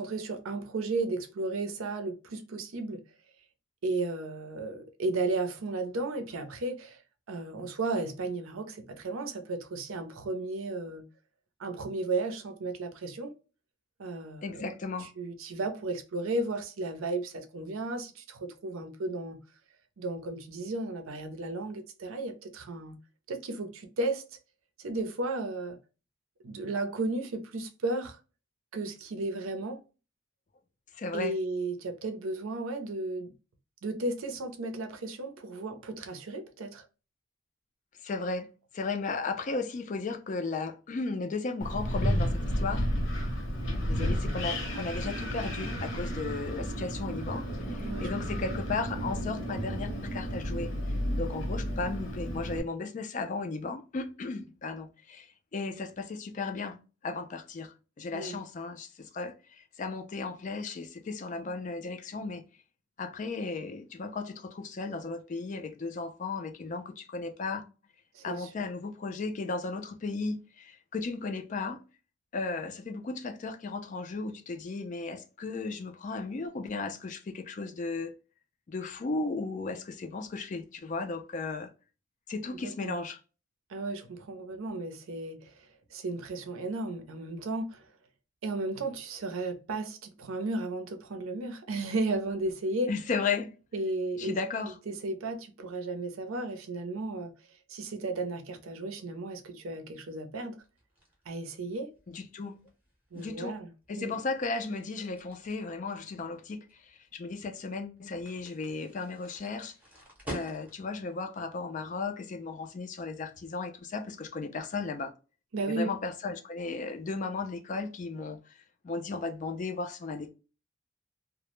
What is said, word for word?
concentrer sur un projet et d'explorer ça le plus possible et heu et d'aller à fond là-dedans et puis après, heu, en soi, Espagne et Maroc, c'est pas très loin. Ça peut être aussi un premier heu, un premier voyage sans te mettre la pression. Heu, Exactement. tu tu y vas pour explorer, voir si la vibe, ça te convient, si tu te retrouves un peu dans dans comme tu disais, dans la barrière de la langue et cetera. Il y a peut-être un peut-être qu'il faut que tu testes. Tu sais, des fois, heu, de l'inconnu fait plus peur que ce qu'il est vraiment C'est vrai. et tu as peut-être besoin, ouais, de de tester sans te mettre la pression pour voir pour te rassurer peut-être? C'est vrai, c'est vrai, mais après aussi, il faut dire que la le deuxième grand problème dans cette histoire, désolée, c'est qu'on a qu'on a déjà tout perdu à cause de la situation au Liban Ouais, et je donc c'est quelque part, en sorte, ma dernière carte à jouer. Donc en gros, je peux pas me louper. Moi, j'avais mon business avant au Liban, pardon, et ça se passait super bien avant de partir. J'ai la mmh. chance, hein, ce sera ça a monté en flèche et c'était sur la bonne, heu, direction, mais après, tu vois, quand tu te retrouves seule dans un autre pays avec deux enfants, avec une langue que tu connais pas, à C'est monter un sûr. nouveau projet qui est dans un autre pays que tu ne connais pas, heu, ça fait beaucoup de facteurs qui rentrent en jeu où tu te dis: «Mais est-ce que je me prends un mur ou bien est-ce que je fais quelque chose de de fou ou est-ce que c'est bon ce que je fais?» Tu vois? Donc heu, c'est tout qui se Complètement. mélange. Ah ouais, je comprends complètement, mais c'est c'est une pression énorme et en même temps et en même temps, tu saurais pas si tu te prends un mur avant de te prendre le mur et avant d'essayer C'est vrai, je et suis et si d'accord. tu essayes pas, tu pourras jamais savoir et finalement, heu, si c'est ta dernière carte à jouer, finalement, est-ce que tu as quelque chose à perdre à essayer? Du tout, du tout Voilà. et c'est pour ça que là, je me dis: «Je vais foncer», vraiment, je suis dans l'optique. Je me dis: «Cette semaine, ça y est, je vais faire mes recherches». Heu, tu vois, je vais voir par rapport au Maroc, essayer de me renseigner sur les artisans et tout ça, parce que je connais personne là-bas. Bah Mais oui, vraiment personne. Je connais, heu, deux mamans de l'école qui m'ont m'ont dit: «On va demander, voir si on a des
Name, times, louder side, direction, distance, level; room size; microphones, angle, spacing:
voice 1, 0.0-3.0 3.8-7.0 7.3-11.0 11.6-13.3 14.0-14.7 15.0-19.4 20.0-23.0 23.3-24.2 24.8-25.8 26.4-28.2 28.7-29.8 31.1-33.3 33.8-36.8 47.8-48.1 58.1-58.4 68.1-68.5 82.6-83.0 83.7-87.9 88.4-92.9 93.7-97.3 97.7-100.6 101.3-101.9 103.1-103.7 104.0-104.2 115.5-115.9, right 2 dB, 80° right, 0.5 m, -34 dB
voice 2, 14.4-15.1 30.9-31.4 38.0-38.5 38.7-42.9 43.8-62.4 63.0-67.7 68.2-71.8 72.3-78.1 78.7-81.7 82.3-83.2 92.9-93.5 94.2-94.8 102.1-102.6 103.1-103.6 103.9-109.8 110.3-115.1 115.7-120.3, left 3 dB, 35° left, 0.3 m, -35 dB
Wind, 41.6-52.6, equal, 65° left, 0.8 m, -32 dB
sound 1, 100.6-111.0, right 1 dB, 10° right, 0.6 m, -49 dB
2.1 x 2.0 x 2.9 m
head